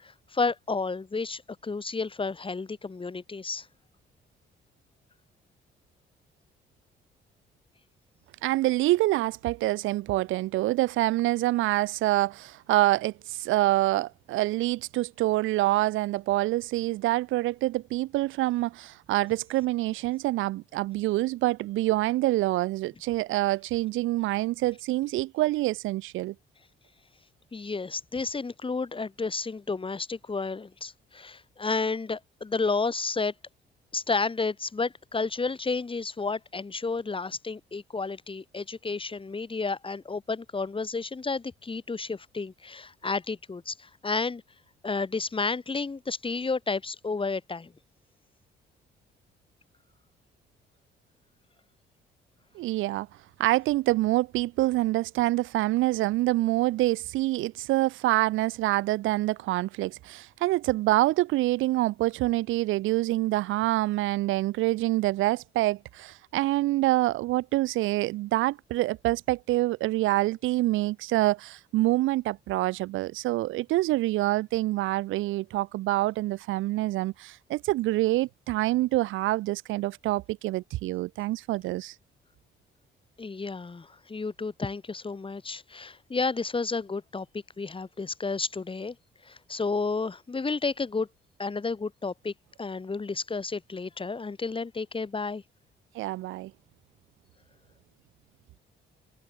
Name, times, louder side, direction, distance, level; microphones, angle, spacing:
voice 1, 0.0-3.7 27.5-33.3 33.9-44.4 44.8-47.7 83.2-87.3 87.6-88.9 89.2-91.1 91.4-92.3 92.6-95.4, left 4 dB, 25° left, 2.8 m, -31 dB
voice 2, 8.4-26.3 52.5-53.1 53.4-81.9 95.9-96.5, right 17 dB, 85° right, 0.5 m, -26 dB
cardioid pair, 90°, 20 cm